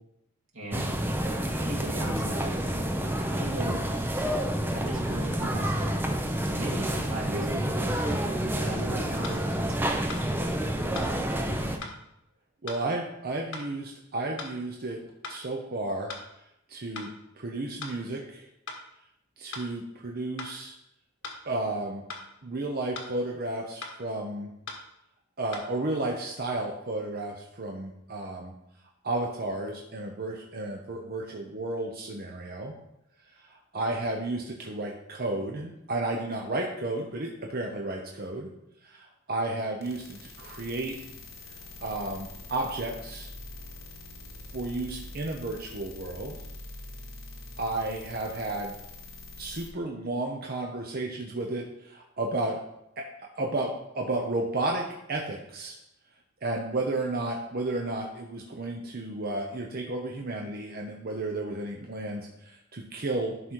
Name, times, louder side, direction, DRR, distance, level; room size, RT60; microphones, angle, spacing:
voice 1, 0.5-1.0 1.6-2.7 3.1-3.9 4.7-6.0 6.6-8.3 8.6-10.0, right 1 dB, 90° right, -2 dB, 2.3 m, -37 dB
sound 1, 0.7-11.8, right 1 dB, 10° right, 0.6 m, -29 dB
sound 2, 9.2-9.4 10.1-10.3 11.0-11.1 11.8-12.0 12.7-12.8 13.5-13.7 14.4-14.6 15.2-15.4 16.1-16.3 17.0-17.1 17.8-18.0 18.7-18.8 19.5-19.7 20.4-20.5 21.2-21.4 22.1-22.3 22.9-23.1 23.8-24.0 24.7-24.8 25.5-25.6, left 3 dB, 85° left, 1.3 m, -39 dB
voice 2, 12.6-15.0 15.3-16.1 16.7-17.1 17.4-18.5 19.4-20.7 21.4-22.0 22.4-24.5 25.4-28.5 29.0-32.7 33.5-38.5 38.8-40.9 41.8-43.3 44.5-46.4 47.6-48.7 49.4-52.6 53.4-55.8 56.4-63.5, right 2 dB, 50° right, 0 dB, 0.8 m, -32 dB
sound 3, 39.8-49.7, left 2 dB, 70° left, 1.9 m, -44 dB
11.0 x 4.0 x 4.7 m, 0.82 s
head